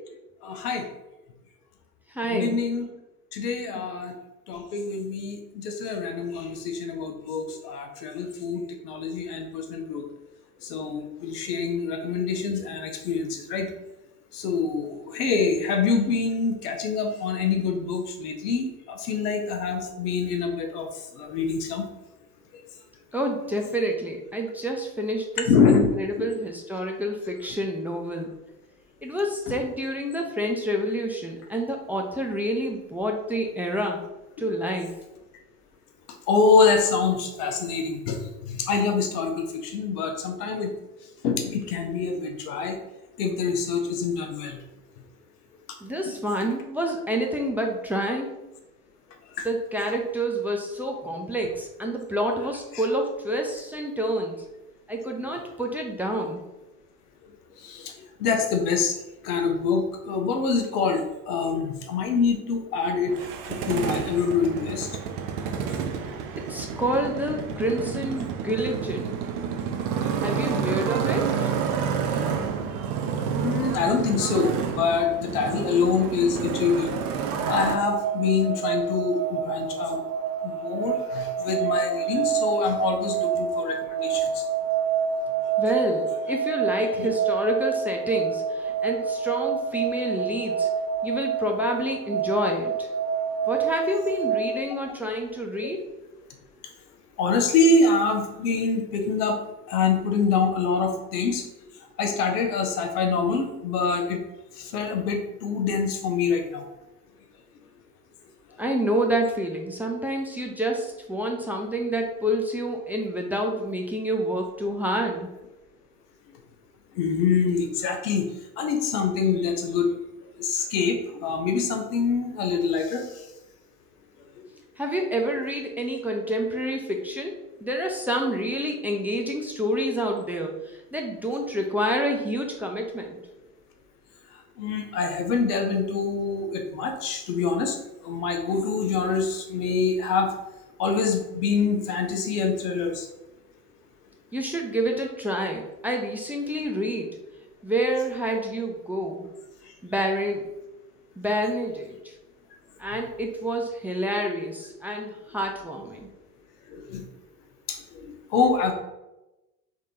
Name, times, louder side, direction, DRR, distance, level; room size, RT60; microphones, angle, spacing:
voice 1, 0.4-0.9 2.3-2.9 3.3-4.1 4.5-10.0 10.7-13.7 14.3-20.9 21.1-21.8 25.4-25.9 26.2-26.3 29.5-29.6 36.3-38.2 38.5-40.7 41.2-42.8 43.2-44.6 49.4-49.5 57.6-57.9 58.2-59.0 59.2-63.3 63.7-64.9 73.1-77.0 77.5-80.0 80.4-84.4 87.0-87.1 97.2-99.4 99.7-101.4 102.0-104.2 104.6-106.6 117.0-118.3 118.6-119.9 120.4-123.1 134.6-137.8 138.0-140.3 140.8-143.1 154.1-154.2 156.7-157.0 157.7-157.8 158.0-158.7, left 5 dB, 75° left, 4 dB, 0.8 m, -25 dB
voice 2, 2.1-2.6 23.1-28.3 29.0-34.0 34.4-34.9 45.8-48.3 49.4-54.4 54.9-56.4 66.4-69.2 70.2-71.5 85.6-90.7 91.0-92.9 93.5-95.9 108.6-115.3 124.8-133.2 144.3-147.2 147.6-149.3 149.8-150.5 151.2-152.1 152.8-156.1, equal, 5° right, 1 dB, 0.7 m, -28 dB
Motorcycle, 63.1-77.8, right 7 dB, 70° right, 0.7 m, -29 dB
sound 1, 76.5-94.6, right 6 dB, 30° right, 0.8 m, -28 dB
4.8 x 3.5 x 2.8 m, 0.99 s
hypercardioid pair, 65°, 47 cm